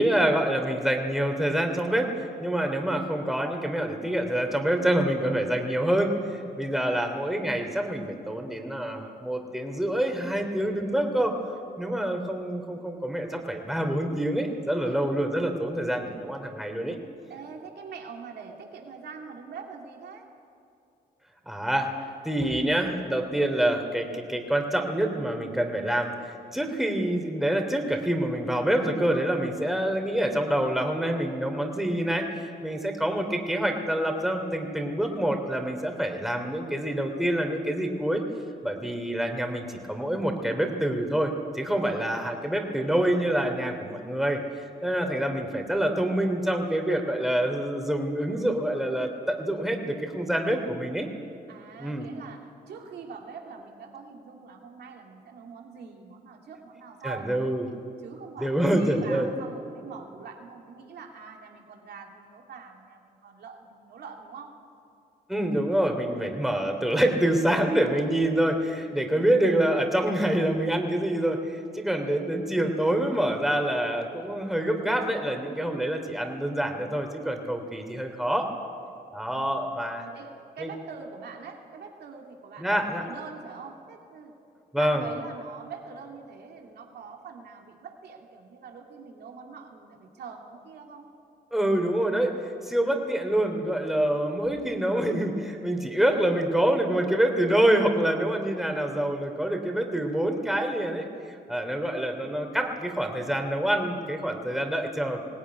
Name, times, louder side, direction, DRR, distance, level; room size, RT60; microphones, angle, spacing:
voice 1, 0.0-11.3 11.8-17.0 21.5-21.9 22.2-38.2 38.6-51.1 51.8-52.1 57.0-57.7 58.4-59.3 65.3-78.5 79.1-80.0 80.6-80.7 82.6-83.1 84.7-85.1 91.5-92.3 92.6-101.1 101.5-105.2, right 1 dB, ahead, 4 dB, 3.0 m, -26 dB
voice 2, 6.8-7.1 14.8-15.1 17.3-20.3 51.5-57.5 58.0-64.6 79.3-79.7 80.0-84.3 84.7-91.1, right 5 dB, 75° right, 1 dB, 2.7 m, -44 dB
20.0 x 17.5 x 9.6 m, 2.5 s
cardioid pair, 85°, 17 cm